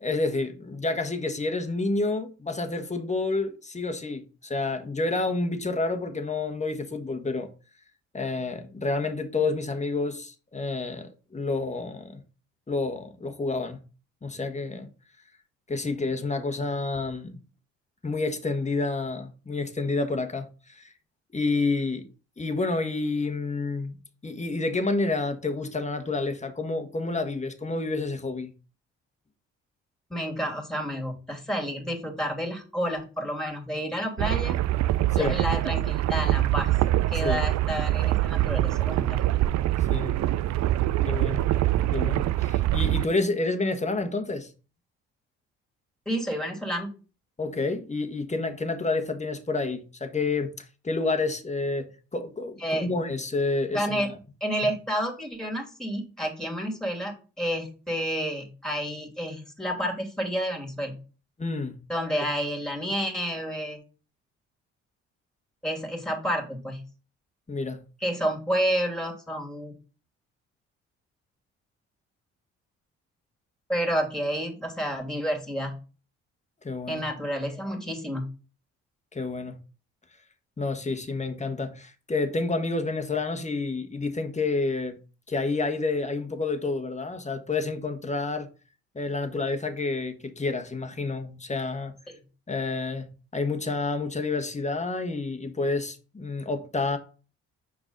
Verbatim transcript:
Es decir, ya casi que si eres niño vas a hacer fútbol sí o sí. O sea, yo era un bicho raro porque no, no hice fútbol, pero eh, realmente todos mis amigos eh, lo, lo, lo jugaban. O sea que, que sí, que es una cosa muy extendida, muy extendida por acá. Y, y bueno, y, mm, y- y de qué manera te gusta la naturaleza? ¿Cómo, cómo la vives? ¿Cómo vives ese hobby? Me encanta, o sea, me gusta salir, disfrutar de las olas, por lo menos, de ir a la playa, Sí, la, la tranquilidad, la paz que da sí, estar en esa naturaleza como tal cual. sí. Qué bueno, qué bueno. ¿Y, y tú eres, eres venezolana entonces? Sí, soy venezolano. Ok. ¿Y, y qué, na- qué naturaleza tienes por ahí? O sea, ¿qué, qué lugares, eh, co- co- Eh, cómo es eh, esa... en el, en el sí. estado que yo nací, aquí en Venezuela, este, ahí es la parte fría de Venezuela, Mm, donde ok. hay la nieve, esa, esa parte, pues, Mira, que son pueblos, son, pero aquí hay, o sea, diversidad. qué En bueno, naturaleza muchísima. qué bueno. No, sí, sí, me encanta. Que tengo amigos venezolanos y, y dicen que, que ahí hay, de, hay un poco de todo, ¿verdad? O sea, puedes encontrar eh, la naturaleza que, que quieras, imagino. O sea, Sí. eh, hay mucha, mucha diversidad y, y puedes mm, optar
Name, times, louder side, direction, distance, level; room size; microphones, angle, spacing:
voice 1, 0.0-7.5 8.1-12.2 12.7-13.8 14.2-14.9 15.7-17.4 18.0-20.9 21.3-22.1 22.4-24.0 24.2-28.5 35.1-35.4 37.2-37.4 39.9-40.2 41.0-41.4 41.9-44.5 47.4-54.1 54.6-54.7 61.4-61.7 62.2-62.3 67.5-67.8 76.6-77.0 79.1-79.6 80.6-85.0 85.3-88.5 88.9-91.9 92.5-93.1 93.3-97.0, left 3 dB, 20° left, 1.4 m, -29 dB
voice 2, 30.1-34.6 35.1-36.7 37.1-39.2 46.1-46.9 52.6-52.9 53.7-54.1 54.4-61.0 61.9-63.8 65.6-66.8 68.0-69.7 73.7-75.8 76.9-78.3 92.1-92.2, equal, ahead, 2.7 m, -30 dB
sound 1, 34.2-43.1, right 14 dB, 55° right, 0.5 m, -24 dB
6.2 x 4.8 x 4.0 m
hypercardioid pair, 55°, 33 cm